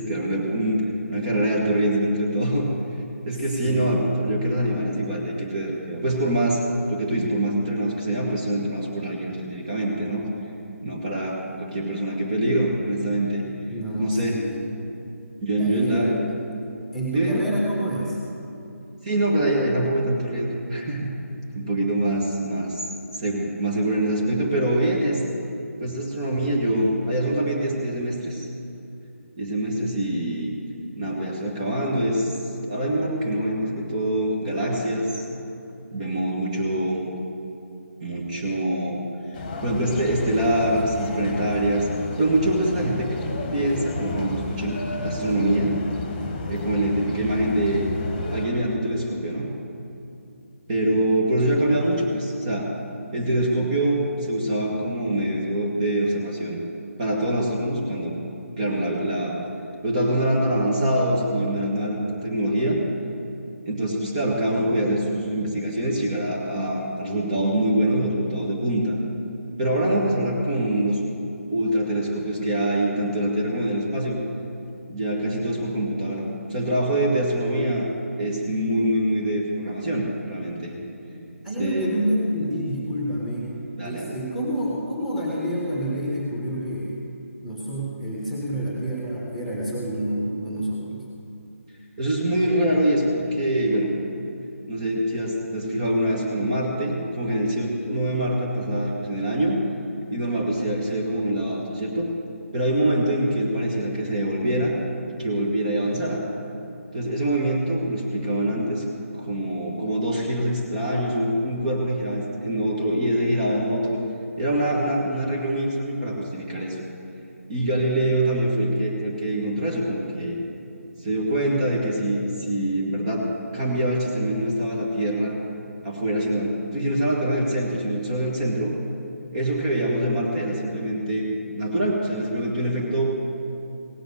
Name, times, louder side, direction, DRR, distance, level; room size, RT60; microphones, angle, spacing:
voice 1, 0.1-2.7 3.3-10.3 10.8-13.4 14.0-14.4 15.4-16.1 17.1-17.4 19.0-21.1 21.5-22.8 23.1-25.2 25.8-28.5 29.4-30.6 31.0-32.3 32.7-35.2 35.9-37.0 38.0-39.0 39.3-41.9 42.2-43.2 43.5-44.8 45.0-45.8 46.5-47.8 48.3-49.5 50.7-52.7 53.1-56.6 57.0-58.2 58.6-59.4 59.8-62.8 63.7-69.0 69.6-71.0 71.5-74.2 74.9-77.9 78.2-80.8 81.6-82.0 83.8-84.2 92.0-93.9 94.7-99.6 100.1-102.1 102.5-104.8 105.2-106.2 106.9-108.9 109.2-114.0 114.4-116.8 117.5-120.4 121.0-123.3 123.5-125.4 125.8-128.8 129.3-131.3 131.6-133.1, right 1 dB, 25° right, -3 dB, 1.7 m, -24 dB
voice 2, 3.6-4.0 13.6-14.6 15.6-16.2 16.9-18.2 81.1-83.5 83.8-87.0 87.4-91.0 117.6-118.1, right 1 dB, ahead, -5 dB, 1.9 m, -28 dB
sound 1, 39.3-48.5, left 2 dB, 20° left, 1.5 m, -32 dB
17.0 x 7.7 x 7.9 m, 2.6 s
figure-of-eight pair, 150°, 8 cm